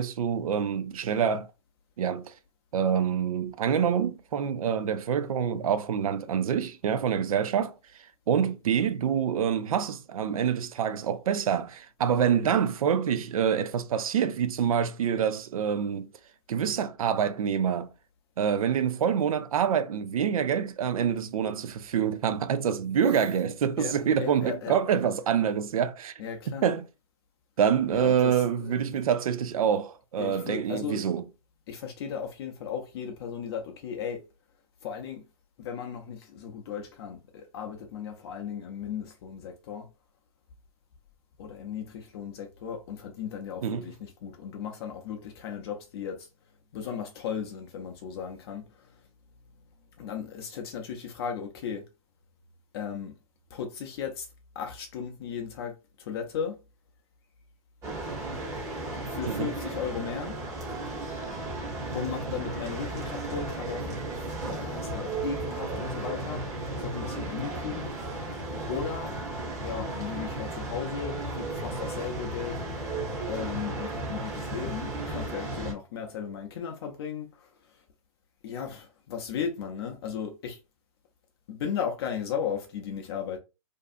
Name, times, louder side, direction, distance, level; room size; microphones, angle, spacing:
voice 1, 0.0-1.5 2.0-2.3 2.7-7.7 8.3-16.1 16.5-17.9 18.4-26.1 26.6-26.9 27.6-31.2 43.6-43.8 59.3-59.5, right 8 dB, 70° right, 0.4 m, -26 dB
voice 2, 23.8-25.0 26.2-26.7 27.9-29.0 30.2-31.0 31.7-34.2 34.8-35.3 35.6-39.9 41.4-46.3 46.7-49.1 50.0-51.8 52.7-53.1 53.5-54.3 54.5-56.6 59.0-60.4 61.9-67.9 68.7-69.1 69.6-72.6 73.3-77.8 78.4-80.6 81.5-83.4, left 7 dB, 45° left, 0.5 m, -36 dB
sound 1, 57.8-75.7, right 2 dB, 15° right, 0.7 m, -34 dB
2.6 x 2.3 x 2.4 m
hypercardioid pair, 130°, 19 cm